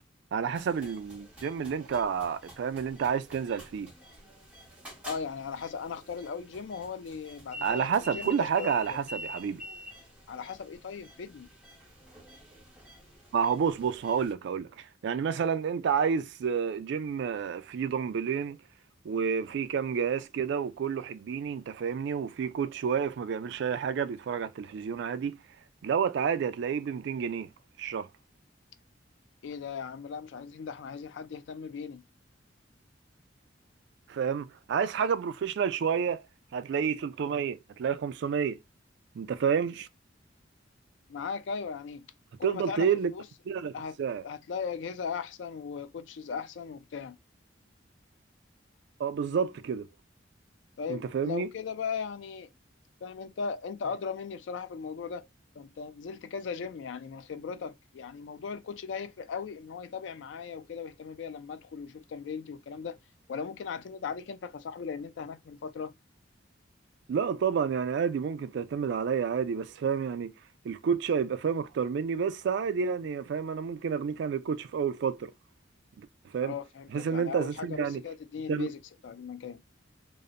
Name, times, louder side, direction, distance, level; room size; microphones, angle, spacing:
voice 1, 0.3-3.9 7.6-9.6 13.3-18.6 19.0-25.4 25.8-27.5 27.8-28.1 34.1-36.2 36.5-38.6 39.1-39.9 42.4-43.1 43.5-44.2 49.0-49.9 50.9-51.5 67.1-70.3 70.6-75.3 76.0-76.1 76.3-76.5 76.9-78.0 78.5-78.7, right 7 dB, 65° right, 0.3 m, -30 dB
sound 1, 0.5-14.3, equal, 5° right, 1.0 m, -47 dB
voice 2, 5.1-9.0 10.3-11.5 29.4-32.0 41.1-42.1 42.4-43.2 43.7-43.9 44.2-47.2 50.8-52.5 53.0-55.3 55.6-63.0 63.3-65.9 76.4-79.6, left 6 dB, 70° left, 0.3 m, -38 dB
2.6 x 2.0 x 2.4 m
head